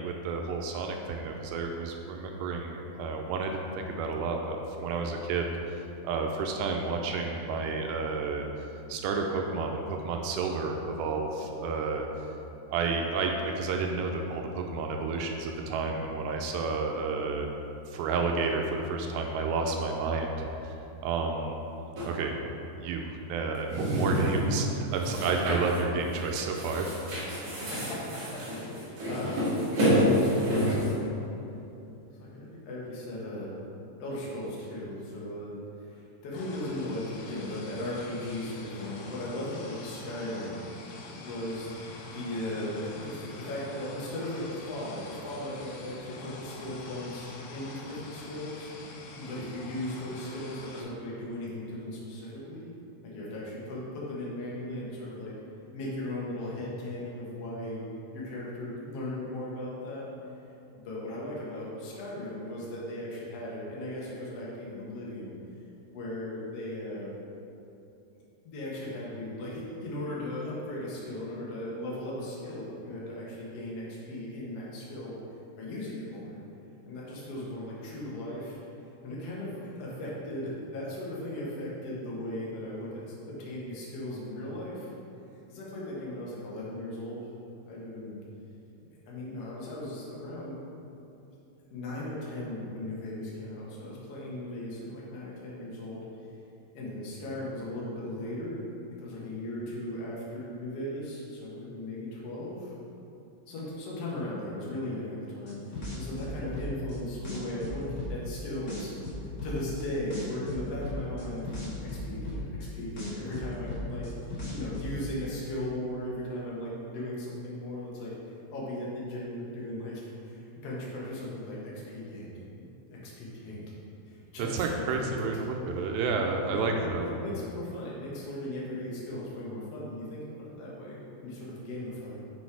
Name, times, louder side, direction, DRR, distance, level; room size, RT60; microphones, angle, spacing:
voice 1, 0.0-8.5 8.9-12.1 12.7-17.5 17.9-20.8 21.0-21.6 22.1-22.3 22.8-27.2 124.4-127.1, right 4 dB, 80° right, 2 dB, 2.7 m, -31 dB
sound 1, 22.0-22.1 23.5-24.5 25.0-25.8 26.1-26.3 26.5-30.9, equal, 45° right, 2.3 m, -28 dB
voice 2, 27.3-29.6 30.1-30.9 32.1-33.6 34.0-35.5 35.8-40.6 41.2-48.7 49.2-52.7 53.0-55.3 55.7-57.8 58.1-60.1 60.7-65.3 65.9-67.1 68.4-75.2 75.6-76.4 76.8-78.6 79.0-84.9 85.5-87.3 87.6-88.2 89.0-90.5 91.7-96.0 96.7-98.6 98.9-102.7 103.5-107.8 108.1-108.9 109.4-118.1 118.5-121.6 121.9-122.6 122.9-123.7 124.1-125.3 126.4-132.1, left 1 dB, 70° left, -6 dB, 1.5 m, -37 dB
sound 2, 36.3-50.8, left 3 dB, 85° left, 2.9 m, -46 dB
sound 3, 105.5-106.9 107.2-108.4 108.7-109.8 110.1-112.7 113.0-114.9, left 2 dB, 50° left, 1.6 m, -37 dB
6.5 x 6.2 x 4.7 m, 2.8 s
omnidirectional pair, 5.0 m